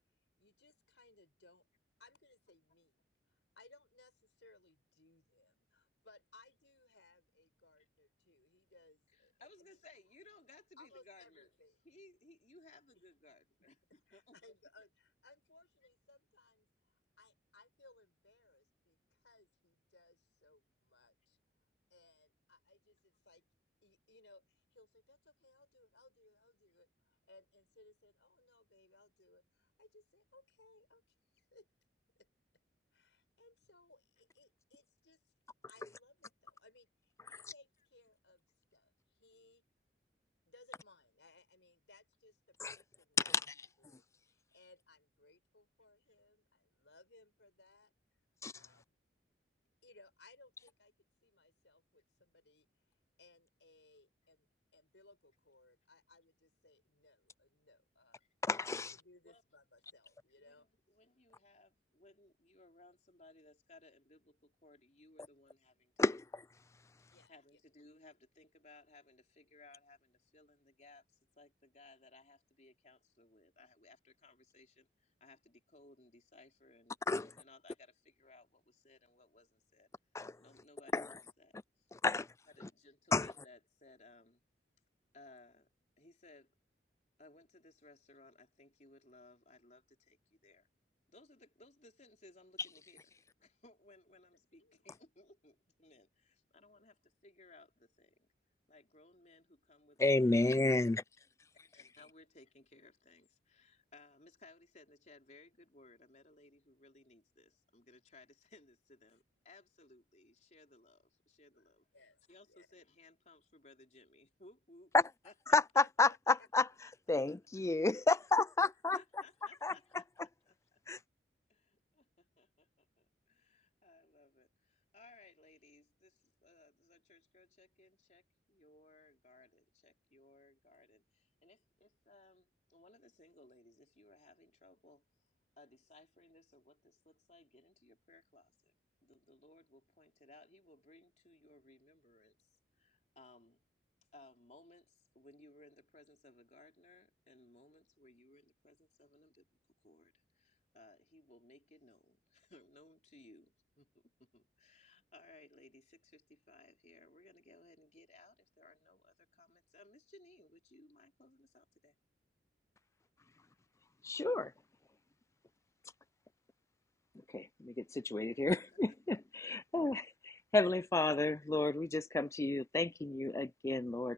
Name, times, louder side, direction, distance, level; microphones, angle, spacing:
voice 1, 0.4-1.6 2.0-3.1 3.5-9.8 10.8-11.8 14.1-16.7 17.2-21.4 21.9-23.4 23.8-31.0 31.3-31.7 32.1-32.3 32.9-35.3 35.7-36.9 37.3-38.4 38.7-39.6 40.5-47.9 48.5-49.0 49.8-50.9 51.2-52.7 53.2-54.5 54.7-58.2 58.7-60.7 67.1-67.3 82.6-82.7 94.5-94.8 96.7-96.9 109.1-109.2 111.5-112.7 115.8-116.5, left 2 dB, 90° left, 6.9 m, -64 dB
voice 2, 9.1-11.5 11.8-14.4 59.2-59.4 60.4-66.0 67.3-71.0 71.4-79.9 80.4-81.9 82.1-84.4 85.1-85.7 86.0-86.5 87.2-90.7 91.1-98.3 98.7-100.5 101.7-111.9 112.3-114.9 115.2-115.6 116.0-116.9 118.9-120.8 121.5-135.0 135.6-138.7 139.0-142.4 142.7-143.6 144.1-149.5 149.8-153.9 154.2-162.0 168.5-168.8, left 2 dB, 40° left, 3.8 m, -62 dB
voice 3, 58.4-58.9 66.0-66.4 77.1-77.3 80.1-80.3 80.9-81.1 81.9-82.2 83.1-83.3 100.0-101.0 114.9-115.0 115.5-116.6 117.1-119.0 119.6-119.7 120.9-121.0 164.0-164.5 167.3-174.1, left 3 dB, 15° left, 0.3 m, -31 dB
head